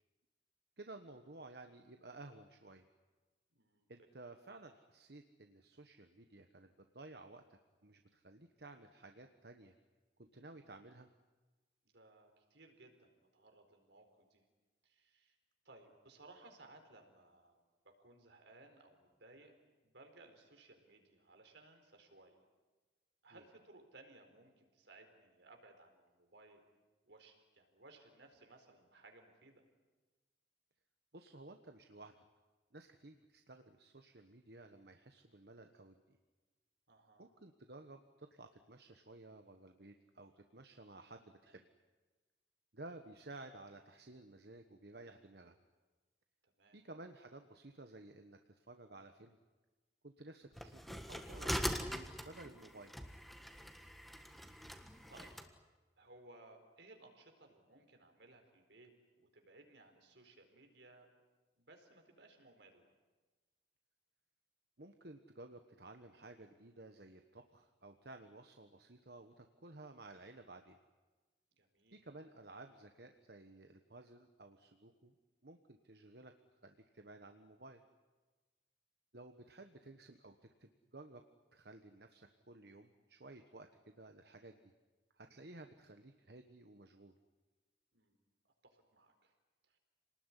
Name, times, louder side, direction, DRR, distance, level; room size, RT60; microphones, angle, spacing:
voice 1, 0.8-2.9 3.9-9.7 10.2-11.1 23.3-23.4 31.1-32.2 32.7-36.2 37.2-41.6 42.7-45.6 46.7-49.4 50.0-52.9 64.8-70.8 71.9-75.1 75.4-76.3 76.6-77.8 79.1-81.2 81.5-83.7 84.0-84.7 85.2-87.1, right 2 dB, 65° right, 6 dB, 1.3 m, -55 dB
voice 2, 3.5-3.9 11.9-14.4 14.8-15.4 15.6-19.5 19.8-22.4 23.2-26.6 27.0-29.6 36.9-37.3 46.6-46.8 54.4-54.7 55.1-55.3 56.0-58.9 59.2-61.1 61.6-62.9 71.6-72.0 87.9-88.2 88.6-89.3 89.7-89.8, right 2 dB, 80° right, 5 dB, 4.4 m, -61 dB
sound 1, 50.6-55.5, equal, ahead, 1.6 m, -42 dB
28.5 x 19.5 x 10.0 m, 1.2 s
head